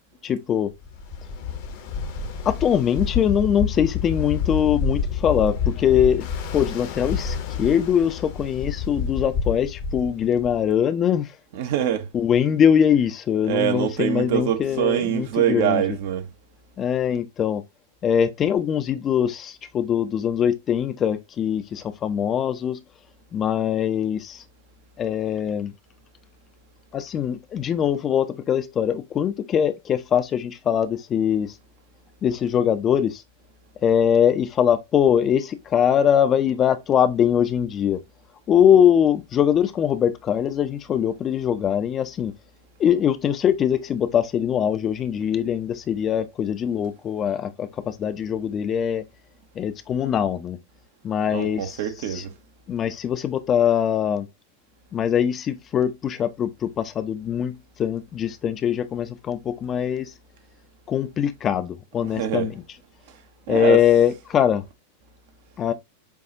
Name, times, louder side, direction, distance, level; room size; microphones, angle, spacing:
voice 1, 0.2-0.7 2.4-6.3 6.5-11.3 12.1-15.8 16.8-17.6 18.0-22.8 23.3-24.4 25.0-25.7 26.9-31.5 32.2-33.2 33.8-38.0 38.5-42.3 42.8-49.0 49.6-50.6 51.0-51.8 52.1-52.2 52.7-54.3 54.9-60.1 60.9-62.5 63.5-64.6 65.6-65.7, left 9 dB, 25° left, 0.5 m, -22 dB
Ocean, 0.8-10.7, left 6 dB, 50° left, 0.8 m, -28 dB
voice 2, 11.5-12.1 13.4-16.3 51.3-52.3 62.0-62.5 63.5-63.8, right 10 dB, 50° right, 0.8 m, -24 dB
6.9 x 2.4 x 2.7 m
figure-of-eight pair, 90°, 0 cm